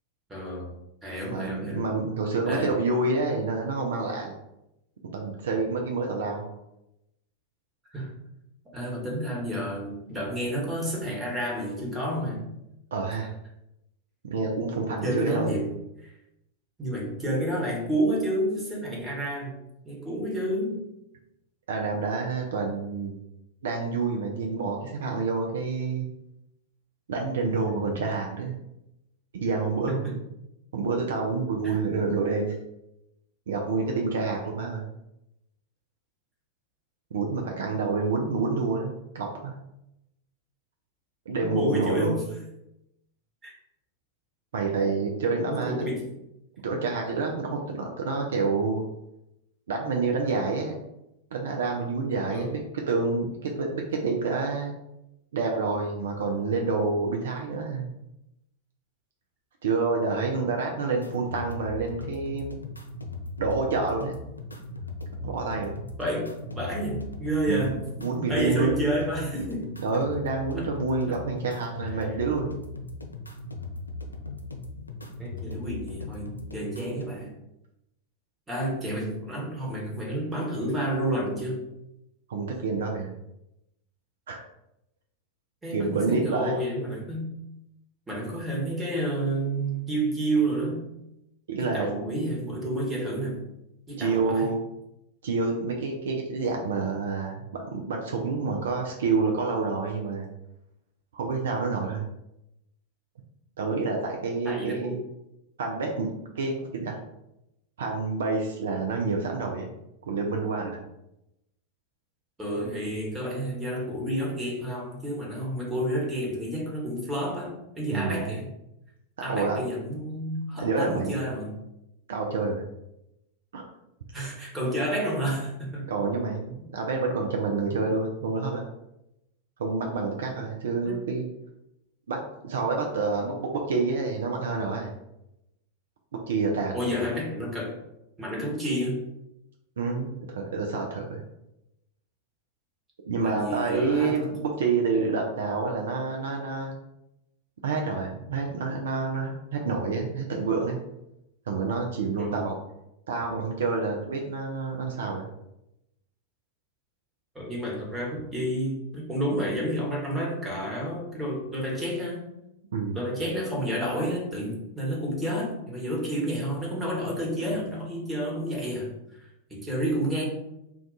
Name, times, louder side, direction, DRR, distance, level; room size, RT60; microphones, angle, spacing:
voice 1, 0.3-0.7 1.0-1.9 2.5-2.8 7.9-8.1 8.7-12.5 13.1-13.2 15.0-15.7 16.0-16.1 16.8-19.5 19.8-20.8 29.9-30.2 31.6-31.8 41.4-42.2 43.4-43.5 45.5-46.1 52.3-52.6 66.0-67.8 68.3-70.0 71.1-71.2 72.0-72.1 75.2-77.3 78.5-81.6 85.6-87.3 88.1-90.9 91.6-93.4 93.9-94.5 104.4-105.0 112.4-118.5 119.2-121.6 124.1-125.8 130.8-131.0 136.7-137.8 138.2-139.0 143.2-144.3 152.2-152.5 157.3-162.2 162.9-170.2, right 1 dB, 10° right, -3 dB, 1.1 m, -30 dB
voice 2, 1.3-4.3 5.1-6.5 12.9-13.3 14.2-15.5 21.7-23.1 23.6-26.1 27.1-28.6 29.3-30.1 30.7-32.5 33.5-34.8 37.1-39.6 41.3-42.2 44.5-45.9 46.6-48.8 49.7-50.8 51.3-54.7 55.3-57.9 59.6-62.5 63.4-64.1 65.2-65.8 67.5-67.7 68.0-68.9 69.8-72.6 82.3-83.1 84.3-84.4 85.7-86.6 91.5-91.9 94.0-94.6 95.2-100.3 101.1-102.1 103.6-104.9 105.6-107.0 107.8-109.7 110.1-110.8 117.9-118.3 119.3-119.6 120.6-121.1 122.1-122.7 123.5-123.6 125.9-128.6 129.6-131.2 132.1-134.9 136.3-136.8 139.8-141.2 143.1-146.7 147.6-150.8 151.5-152.6 153.1-155.3 162.7-163.0, right 4 dB, 65° right, 1 dB, 0.4 m, -28 dB
sound 1, 61.0-77.0, left 2 dB, 85° left, 0.3 m, -38 dB
2.3 x 2.3 x 3.9 m, 0.87 s
figure-of-eight pair, 90°, 0 cm